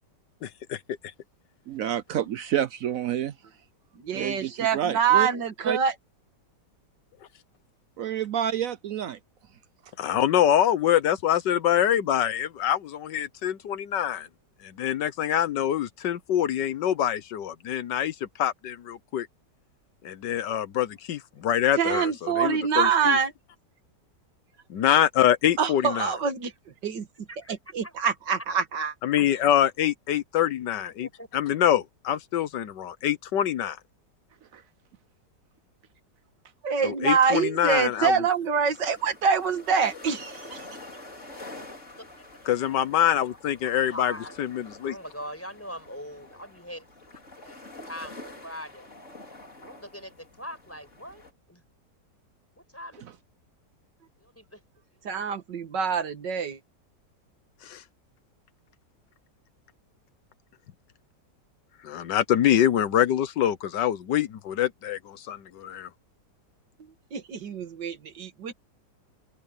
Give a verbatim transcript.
Got a couple chefs on here. Yeah, Chef right. Nine the cut. Where everybody at tonight? I don't know. All well, that's what I said about everybody. It, I was on here at ten twenty-nine. And then next thing I know, it was ten forty. Ain't nobody show up. Then Naisha popped in real quick. And then uh, Brother Keith right after her. So they was the first two. Nine, uh, eight forty-nine. Oh, I was crazy. I mean, uh, eight, eight thirty-nine. Eight, I mean, no, I'm still saying it wrong. eight twenty-nine. So nah, eight twenty-nine. Tell them, Grace, say, what day was that? Because in my mind, I was thinking everybody was ten minutes late. Oh my God, y'all know I'm old. I be hectic. Time was Friday. I'm looking at the clock like, what? What time is it? Time flew by today. No, not to me. It went regular slow because I was waiting for that daggone son to go down. He was waiting to eat with.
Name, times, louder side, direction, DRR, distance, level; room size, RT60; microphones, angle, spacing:
voice 1, 0.4-0.8 10.0-14.3 14.6-19.3 20.0-23.2 24.7-26.1 29.0-31.1 31.3-33.8 36.8-38.2 42.5-44.9 57.6-57.8 61.8-65.9, left 10 dB, 85° left, 1.6 m, -25 dB
voice 2, 1.7-3.3 4.1-5.3 5.6-5.8 8.0-9.2 34.5-34.6, right 10 dB, 65° right, 0.9 m, -28 dB
voice 3, 4.0-5.9 21.8-23.3 25.6-26.5 26.8-27.3 27.7-28.9 36.6-40.7 55.0-56.6 67.1-68.5, right 6 dB, 85° right, 2.2 m, -25 dB
voice 4, 30.8-31.4 41.9-42.1 42.6-43.4 43.6-44.3 44.8-47.6 47.9-49.0 49.6-51.6 52.6-53.1 54.2-54.6 54.9-55.4, equal, 5° left, 5.6 m, -42 dB
sound 1, 38.5-51.3, left 2 dB, 40° left, 4.6 m, -47 dB
open air
omnidirectional pair, 1.9 m